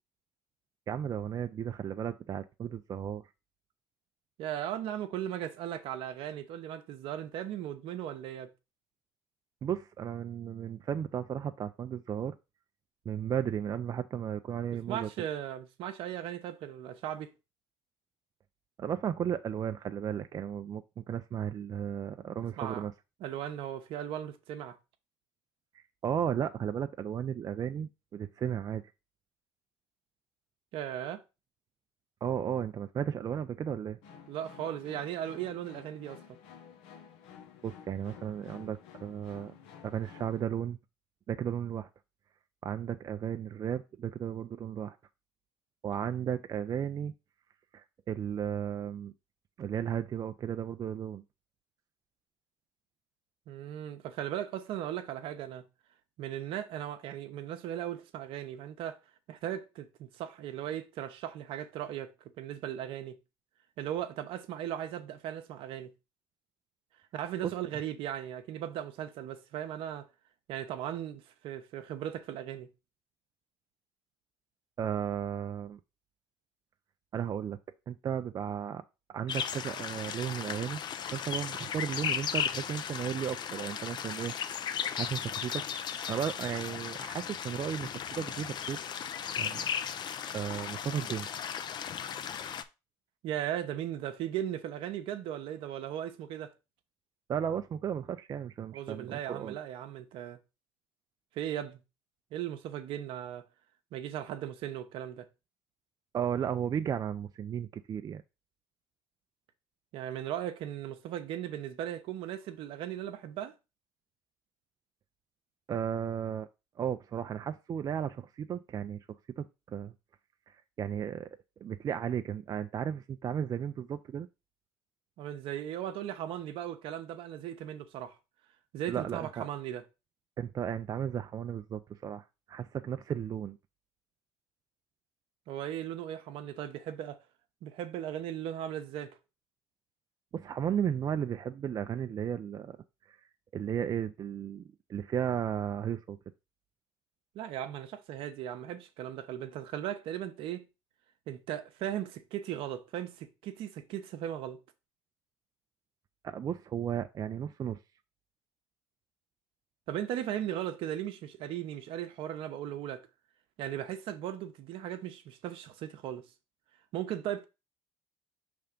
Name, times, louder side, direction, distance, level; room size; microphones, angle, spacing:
voice 1, 0.9-3.3 9.6-12.4 13.1-15.1 18.8-22.9 25.7-28.9 32.2-34.0 37.6-39.5 39.8-40.8 41.3-41.9 42.6-45.0 45.8-47.1 47.7-49.1 49.6-51.2 74.8-75.8 77.1-77.6 77.9-78.8 79.1-80.8 81.1-84.3 84.9-85.6 86.1-88.8 89.4-89.7 90.3-91.3 97.3-99.5 106.1-108.2 115.7-116.5 116.8-119.1 119.4-119.9 120.5-121.3 121.6-124.3 128.9-129.4 130.4-133.6 140.3-142.8 143.1-143.2 143.5-146.2 156.2-157.8, right 8 dB, 40° right, 0.4 m, -34 dB
voice 2, 4.4-8.5 14.9-17.3 22.6-22.9 23.2-24.8 30.7-31.2 34.3-36.2 53.5-55.7 56.2-59.0 59.3-62.1 62.4-63.2 63.8-65.9 67.1-70.1 70.5-72.7 93.2-96.5 98.7-100.4 101.3-101.8 102.3-103.4 103.9-105.3 109.9-113.5 125.2-128.1 128.7-129.8 135.5-137.2 137.6-139.2 147.3-150.7 151.3-154.6 159.9-163.0 163.6-166.2 166.9-167.4, right 11 dB, 70° right, 0.8 m, -37 dB
sound 1, 34.0-40.4, left 7 dB, 80° left, 0.9 m, -52 dB
sound 2, 79.3-92.6, left 8 dB, 50° left, 0.6 m, -36 dB
5.5 x 3.5 x 5.1 m
supercardioid pair, 80°, 10 cm